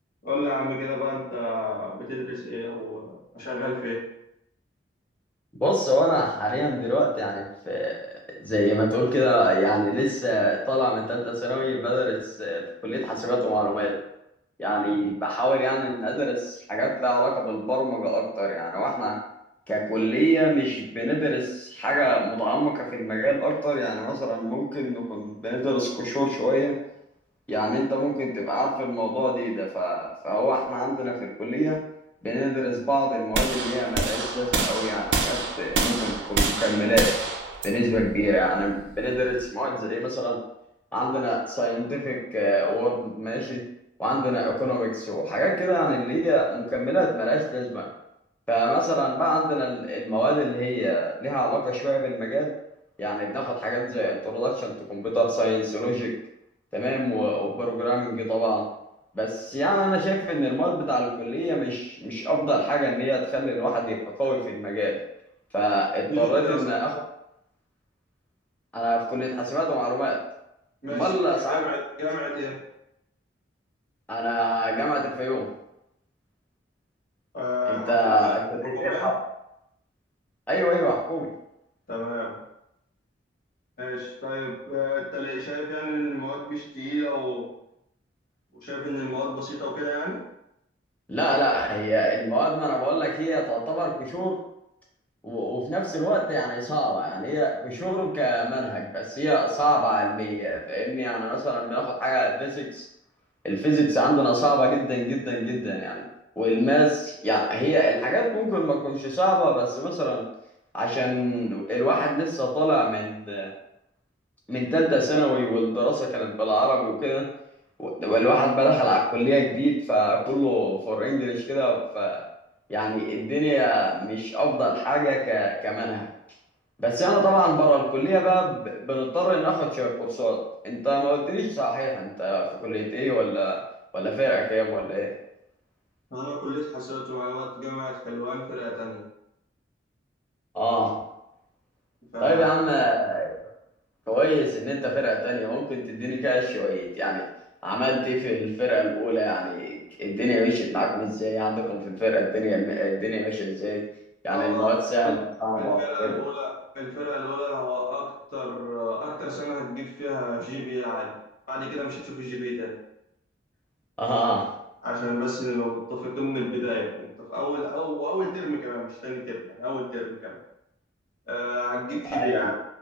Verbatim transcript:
قول لي يا عم كده بقى انت بتدرس ايه وشغال في ايه؟ بص، هو انا حاليا دلوقتي يعني في زي ما تقول كده، يعني لسه طالع من ثالثه ثانوي، بدرس في كليه حاسبات ومعلومات. يعني بحاول يعني ان ادرس حاجات لها علاقه بالبرمجه اكتر، يعني واحنا ككليه مش بندرس حاجه متعمقه في المجال اكتر. يعني مثلا ممكن نكون بندرس قشور شويه، يعني انت ممكن تبقى عارف الموضوع دي ده. ف- فهو احنا عندنا في الكلية بندرس بعض المواد اللي هي ملهاش لازمة أوي، يعني حاجات ممكن تكون مكملات بنسبة كبيرة. يعني بندرس مواد زي ايه مثلا؟ عندنا scientific وورد ماشي، وعندنا economics وحاجات كده، يعني اللي هي مكملات ملهاش لازمة. فمثلا بقى عندنا ال- المواد اللي هي ليها علاقة شوية بالمجال، يعني بناخد حاجات زي introduction to computer science logic، تمام، وبروجرامنج طبعا. بس يعني انا شايف ان المواد بتاع الكليه مش مش افضل حاجه ان هي تخلي الواحد يبقى قوي في المجال، ليه فاضطريت كده ان اصلا؟ اخد. انا في كليه حاسبات ومعلومات. ماشي، امال صحيح. جامعة جامعة ايه؟ انا جامعه الفيوم. آه انت حكومي كليه ايه بقى؟ حكومية؟ ايوه ايوه، حكومي. تمام. ماشي طيب، آه انت ليه شايف يعني ان المواد مش تقيلة و... وشايف ان المواد بسيطة وكده يعني؟ لا لا، هي المواد ما انا بقول لك هي تعتبر قشور، و- وفي نفس الوقت يعني صعبة. يعني هي بشور كمنهج، بس هي صعبة علمية، فاهمني؟ يعني مثلا بناخد حاجة فيزيكس. الفيزيكس عندنا صعبة جدا جدا جدا يعني. والماس يعني هي الحاجات ممكن ما تكونش صعبة، بس مثلا عشان الواحد لسه طالع من من تالتة ثانوي، والدراسة كانت بالعربي وكده، والواحد بقى دخل على الكلية جديد، فكله فور انجلش كده. ف يعني الدنيا مش أفضل حاجة ك... كمنهج. بس انا طبعا بره الكليه بقى ب- بنضطر ناخد شويه كورسات. انت ما قلتليش صحيح، انت في كليه ايه؟ ولا ولا فرقه كام ولا ايه؟ انا كلية حاسبات ومعلومات جامعة حلوان فرقة تانية. اه. ف طيب يا عم، كويس ان انت فرقه تانية. ممكن تديني كده شويه يعني، عملت ايه في الفرقه الاولى؟ يعني الدنيا مشيت معاكم ازاي عندكم في الفرقه؟ الدنيا الدنيا ماشيه ازاي؟ يعني المواد اه في سهله ال- في صعبه الفرقة كده؟ الأولى في الفرقة الأولى هو أكتر أكتر سنة هتجيب فيها جي بي عالي. بعد كده مش هتشوف الجي بي تاني. اه. عشان بس نبقى متفقين من البداية، أنت في أول أو أول ترم كمان، مش تاني ترم، يعني أول ترم كمان آه هتجيب جي بي ايوه. عالي.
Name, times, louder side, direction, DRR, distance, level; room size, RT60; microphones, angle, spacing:
voice 1, 0.2-4.0 66.1-66.6 70.8-72.7 77.3-78.3 78.7-79.1 81.9-82.4 83.8-87.5 88.6-90.2 136.1-139.1 142.1-142.5 154.3-155.1 155.6-161.2 161.5-162.8 164.8-170.4 171.3-172.5, left 1 dB, 55° left, -6 dB, 1.0 m, -30 dB
voice 2, 5.6-7.9 8.4-14.0 14.6-19.2 19.7-26.8 27.5-31.8 32.2-37.1 37.6-40.4 40.9-43.6 44.0-47.9 48.5-52.5 53.0-56.1 56.7-58.6 59.1-65.0 65.5-66.9 68.7-70.2 70.9-71.7 74.1-75.5 77.7-79.1 80.5-81.3 91.1-94.4 95.2-102.9 103.4-106.0 106.4-110.2 110.7-113.5 114.5-117.3 117.8-122.2 122.7-126.1 126.8-130.4 130.6-133.6 133.9-135.1 140.5-141.0 142.2-143.3 144.1-147.2 147.6-153.8 154.2-156.2 164.0-164.5 172.1-172.5, right 1 dB, 10° left, -3 dB, 0.5 m, -25 dB
sound 1, 33.3-39.4, right 3 dB, 75° right, 0.4 m, -28 dB
2.2 x 2.1 x 2.9 m, 0.81 s
head